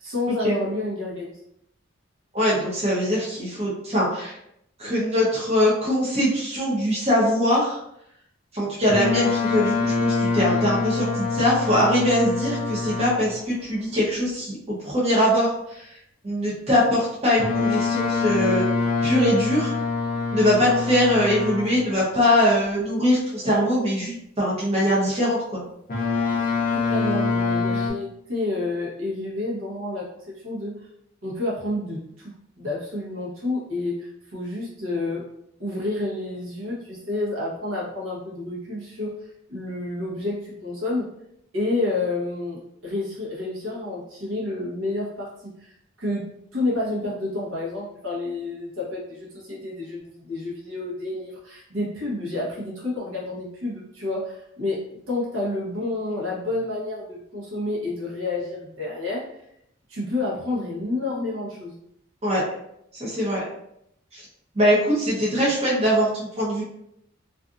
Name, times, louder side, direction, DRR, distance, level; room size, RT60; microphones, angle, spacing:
voice 1, 0.0-1.3 26.9-30.7 31.2-35.2 35.6-39.1 39.5-41.1 41.5-46.2 46.5-54.8 55.1-59.2 59.9-61.7, left 2 dB, 80° right, -5 dB, 0.9 m, -29 dB
voice 2, 2.3-4.4 4.8-7.8 8.5-15.9 16.2-18.6 19.0-19.7 20.3-25.6 62.2-62.4 62.9-63.4 64.1-64.2 64.5-66.6, equal, 30° right, -6 dB, 0.7 m, -22 dB
Boat Water vehicle, 8.9-13.4 17.4-21.9 25.9-27.9, left 4 dB, 40° left, 0.5 m, -25 dB
2.5 x 2.4 x 2.4 m, 0.76 s
head